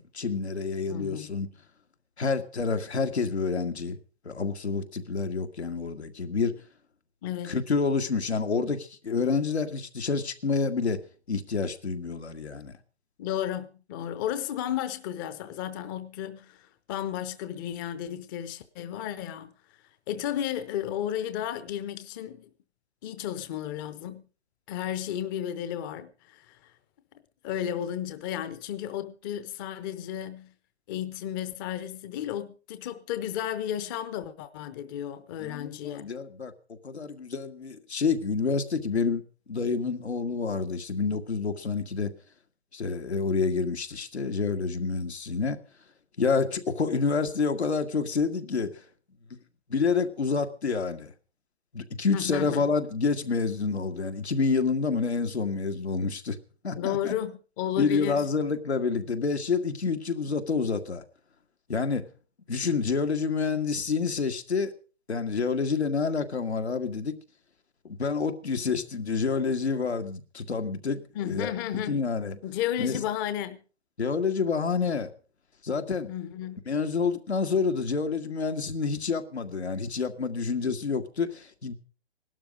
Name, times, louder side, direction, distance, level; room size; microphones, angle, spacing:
voice 1, 0.0-1.5 2.2-4.0 4.2-6.5 7.4-11.0 11.3-12.7 35.4-36.5 36.8-39.2 39.5-42.1 42.7-45.6 46.2-48.8 49.7-51.1 51.7-56.4 56.6-57.1 57.8-61.0 61.7-62.1 62.5-64.7 65.1-67.2 67.8-71.5 71.9-72.4 72.8-73.0 74.0-75.1 75.6-76.1 76.7-81.7, left 4 dB, 85° left, 2.0 m, -28 dB
voice 2, 0.9-1.3 7.2-7.5 13.2-19.5 20.1-22.5 23.0-24.2 24.7-26.7 27.4-30.5 30.9-36.1 52.1-52.7 56.7-58.3 71.1-72.0 72.4-73.6 76.1-76.6, left 11 dB, 20° left, 0.7 m, -33 dB
17.5 x 12.5 x 5.0 m
hypercardioid pair, 145°, 32 cm